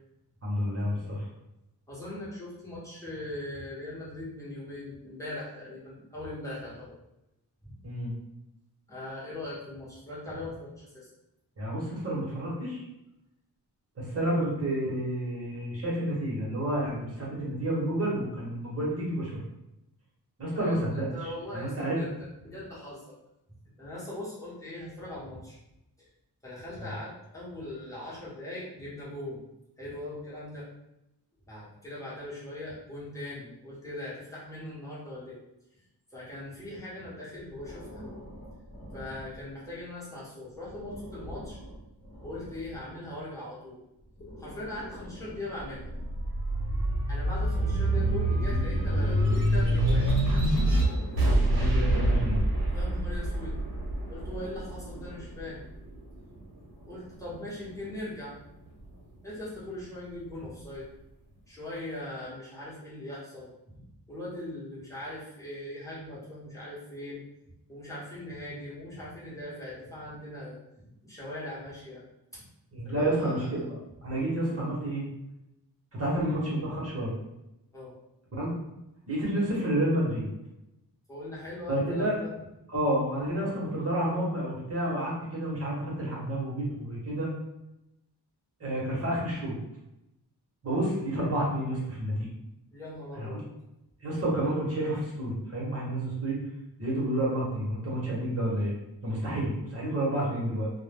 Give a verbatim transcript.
الحمد لله مصطفى. اظن انك شفت ماتش آه، ريال مدريد من يومين، امبارح تقريبا، اول امبارح يعتبر. امم آه ايه رايك في الماتش؟ اتفرجت عليه ولا ما اتفرجتش اساسا؟ يعني بص يا اسطى، انا ما اتفرجتش، بس انا كنت شايف النتيجه، اللي هو يعني مثبت النتيجه من جوجل، وكان الموبايل بتيجي بشوفها. يا اسطى انا ما ايوه انت صدقتش، والله يا يعني انت اسطى عارف. بجد بجد حظك. انا لسه بص قلت ايه هتفرج على الماتش، فدخلت مم. قعدت اول عشر دقايق جبنا جون. حلو قوي الكلام ده. بعد كده بعدها بشويه جون تاني، قلت ايه ده هتفتح منه النهارده ولا ايه؟ فكان في حاجه انا داخل بشوفها، فكان محتاج ان انا اسمع الصوت، فرحت بقول صوت الماتش وقلت ايه هعملها وارجع على طول. حرفيا قعدت خمستاشر دقيقه بعملها. انا بعد ال خمستاشر دقيقه دول رجعت لقيتنا بقى جول ايه تلات اجوان. ايوه ايوه ايوه. يا نهار اسود، قلت هو ايه اللي حصل ده؟ مش فاهم. قلت طب ماشي يمكن نرجع. لقيت يا اسطى كل شويه نجيب جون اوف سايد، شويه مش عارف ايه اللي يحصل، والواد اللي مش عارف إيه هجمه تروح مش عارف فين، ومش عارفين نهاجم ومش عارفين ندافع، الدفاع عندنا شوارع ماشيه. فاللي لا يا اسطى مش هو كده. انا جيت يا اسطى عملت ايه؟ فتحت امم الماتش متاخر شويه. اه تمام. لقيت اتنين صفر لريال مدريد. فقلنا حلو قوي بعد الكلام كده، ده. اه بعد كده يا اسطى كنت بدور على الموقع وبتاع، وقعدت كده ومش عارف، دخلت الحمام وجيت وكده. آه كان في اخر الشوط، ببص لقيت اربعة اتنين يا اسطى في النتيجه. يا نهار انا ابيض. قلت يا اسطى، وكمان كنت شايفها في ستوري، فاهم؟ واحد منزل ستوري، لقيته بيقول اربعة اتنين. قلت الماتش هيتم ده ولا ايه؟ ده مستحيل مستحيل يكون اربعة اتنين دلوقتي.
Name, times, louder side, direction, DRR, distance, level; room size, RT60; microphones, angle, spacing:
voice 1, 0.4-1.3 7.8-8.1 11.6-12.8 14.0-19.4 20.4-22.1 26.8-26.9 51.5-52.4 72.7-73.8 74.0-75.0 75.9-77.1 78.4-78.5 79.1-80.3 81.7-82.2 82.7-87.3 88.6-89.6 90.6-92.3 93.2-93.4 94.0-96.4 96.8-98.7 99.0-100.7, right 1 dB, 35° right, -5 dB, 0.8 m, -30 dB
voice 2, 1.9-7.0 7.6-7.8 8.9-11.1 14.1-14.3 20.5-23.0 23.8-25.6 26.0-26.1 26.4-29.4 29.8-30.7 31.4-35.4 36.1-38.1 38.9-41.6 42.2-43.8 44.4-45.9 47.1-50.1 52.7-53.6 54.1-55.7 56.8-58.4 59.2-60.9 61.5-63.8 64.1-67.2 67.7-70.6 70.8-72.0 72.3-72.4 72.8-73.5 77.7-77.9 81.1-82.3 90.6-90.8 92.7-93.4, left 1 dB, 10° left, -9 dB, 0.9 m, -40 dB
Breathing, 37.3-39.8 40.5-42.9 44.0-46.8 47.4-49.6 50.6-52.9, left 1 dB, 40° left, 0.6 m, -45 dB
sound 1, 45.6-56.4 56.9-58.0, right 1 dB, 65° right, 0.9 m, -26 dB
2.1 x 2.1 x 3.3 m, 0.89 s
wide cardioid pair, 175°, 41 cm